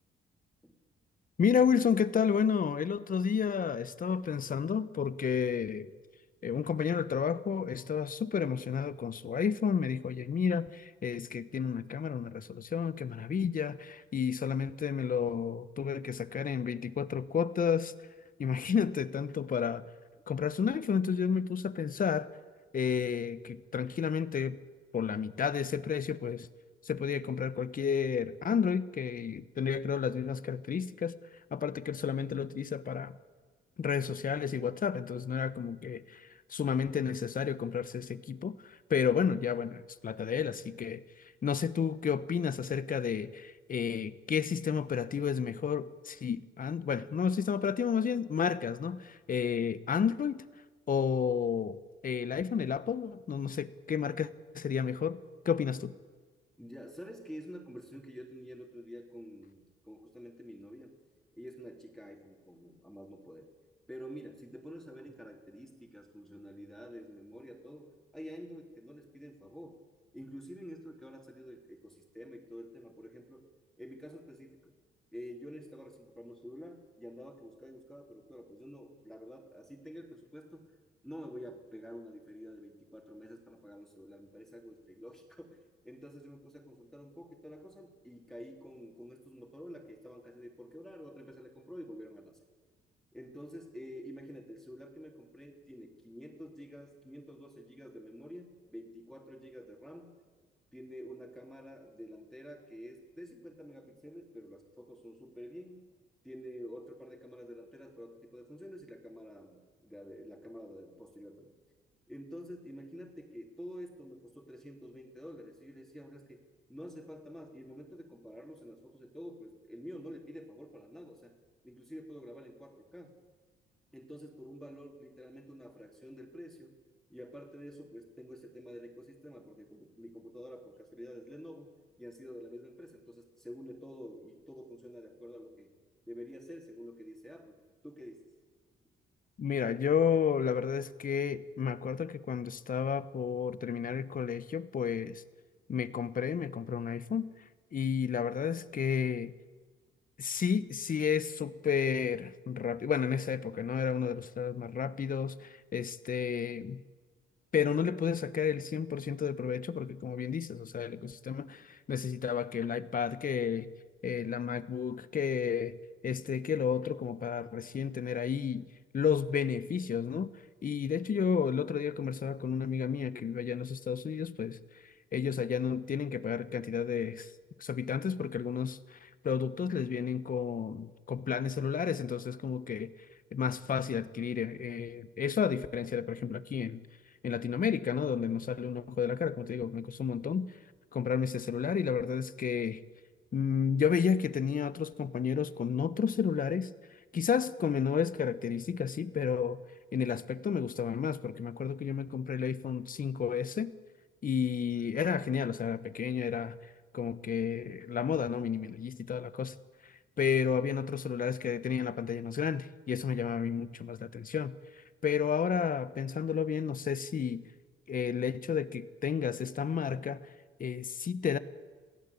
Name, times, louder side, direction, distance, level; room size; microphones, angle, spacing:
voice 1, 1.4-5.9 6.4-17.9 18.4-19.9 20.3-22.3 22.7-24.6 24.9-26.5 26.8-31.2 31.5-33.2 33.8-50.5 50.9-51.8 52.0-54.3 54.5-55.9 139.4-145.2 145.7-147.3 147.7-149.3 150.2-156.8 157.5-163.7 164.0-165.8 166.0-168.7 168.9-177.3 177.6-182.9 183.3-186.9 187.2-190.6 190.9-192.8 193.3-196.7 197.1-199.6 199.9-203.8 204.2-206.6 206.9-209.6 209.8-217.5 217.9-220.3 220.6-221.4, left 7 dB, 45° left, 1.1 m, -31 dB
voice 2, 56.6-61.0 61.4-63.5 63.9-69.8 70.1-73.5 73.8-74.7 75.1-80.7 81.0-85.6 85.8-92.4 93.1-100.1 100.7-105.9 106.2-111.5 112.1-116.4 116.7-121.4 121.6-123.1 123.9-126.8 127.1-131.7 132.0-135.7 136.1-137.6 137.8-138.3, equal, ahead, 3.6 m, -48 dB
27.5 x 17.0 x 8.6 m
cardioid pair, 90°, 20 cm